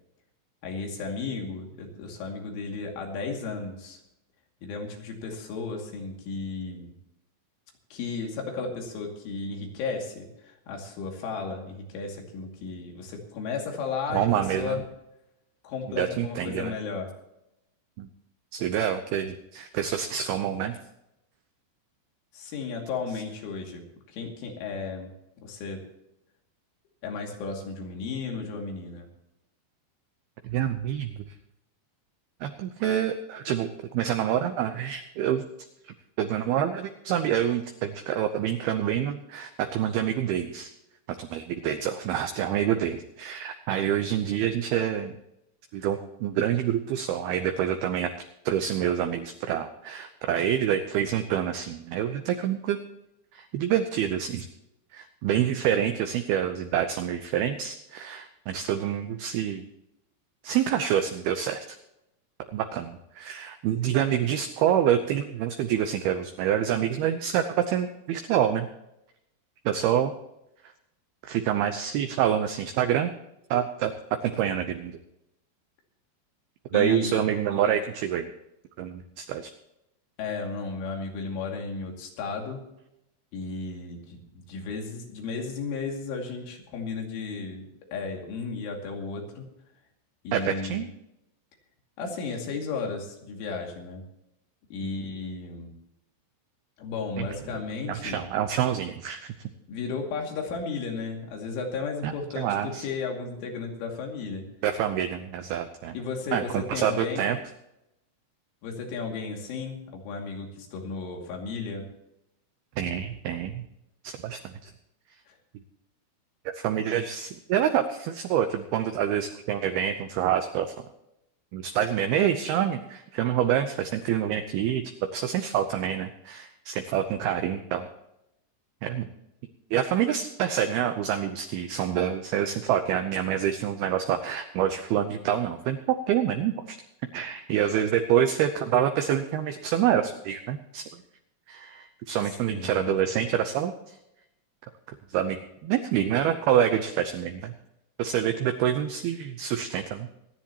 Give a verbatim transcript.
Aí esse amigo, eu, eu sou amigo dele há dez anos. Ele é um tipo de pessoa, assim, que que sabe aquela pessoa que enriquece a sua fala, enriquece aquilo que você começa a falar e a Roma mesmo. pessoa Já completa te com uma entende, coisa né? melhor. Isso é ideal, que pessoas que somam, né? Sim, atualmente hoje, quem, quem é você é mais próximo de um menino ou de uma menina? De amigo. É porque, tipo, eu comecei a namorar, né? Eu, eu fui namorar com os amigos. Aí eu, eu ficava- eu acabei entrando bem na, na turma de amigo deles. Na turma de amigo deles, ó. Na de amigo deles. Aí hoje em dia a gente é virou um grande grupo só. Aí depois eu também at- trouxe meus amigos pra, pra eles, aí foi juntando assim. Aí eu até que eu nunca divertido, assim. Bem diferente, assim, que as idades são meio diferentes, mas todo mundo se, se encaixou, assim, deu certo. Bacana. De amigo de escola, eu tenho, não sei se eu digo assim, que eram os melhores amigos, mas isso acaba sendo virtual, né? Fica só, fica mais se falando assim, Instagram, tá, tá acompanhando a vida. Daí o seu E amigo ainda mora aí contigo aí, na cidade. é, não, meu amigo ele mora em outro estado e de, de vezes, de meses em meses a gente combina de é, um ir até o outro É pertinho? e assim, é seis horas de viagem, né? E bom, É um chão, é basicamente um chãozinho. virou parte da família, né? Às vezes é até mais Ah, que importante do massa. que alguns integrantes da família. Da família, né? Exato. É. E você, Ah, com você o tem passar do tempo, alguém? Você tem alguém assim? Algum amigo que se tornou família? tem, tem. Isso é bastante. E a família é legal, porque você falou, tipo, quando às vezes tem um evento, um churrasco, ela fala, os pais mesmo, ei, chame, chame o Roberto, faz tempo que ele não vem aqui, tipo, a pessoa sempre fala também, né? Sempre fala com carinho e tal. É. E a família se percebe, né? Os amigos que são bons, eu sempre falo que a minha mãe às vezes tem uns negócios lá, não gosto de fulano e tal, não. Eu falei, por quê, mãe? Não gosto. E às vezes depois você acabava percebendo que realmente a pessoa não era sua amiga, né? Principalmente quando a gente era Sim. adolescente, era só os amigos. Nem amigo, não era colega de festa mesmo, né? Você vê que depois não se sustenta, né?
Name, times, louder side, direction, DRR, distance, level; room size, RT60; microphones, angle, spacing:
voice 1, 0.6-4.0 4.6-6.9 7.9-14.8 15.6-17.1 22.3-25.1 25.4-25.9 27.0-29.1 76.7-77.2 80.2-82.6 83.3-89.5 90.2-90.9 92.0-94.1 94.7-95.8 96.8-98.2 99.7-104.5 105.9-107.3 108.6-111.9 115.3-115.4 142.5-143.0, left 4 dB, 85° left, 1 dB, 5.0 m, -34 dB
voice 2, 14.1-14.8 15.9-16.7 18.0-18.1 18.5-20.8 30.4-31.2 32.4-35.4 35.8-40.7 41.1-45.1 45.7-52.8 53.3-54.5 54.9-59.7 60.4-61.8 62.5-68.7 69.7-70.1 71.2-73.1 73.5-73.9 74.2-75.0 76.7-78.3 78.8-79.5 90.3-90.9 97.2-97.3 97.9-99.4 102.0-102.9 104.6-106.0 106.3-107.4 112.8-113.6 114.0-114.7 116.5-120.7 121.5-124.8 125.1-127.9 128.8-129.1 129.7-136.8 137.1-140.9 141.5-144.0 145.1-147.5 148.0-150.1, right 10 dB, 80° right, 7 dB, 2.3 m, -27 dB
26.5 x 10.0 x 3.0 m, 0.86 s
omnidirectional pair, 5.4 m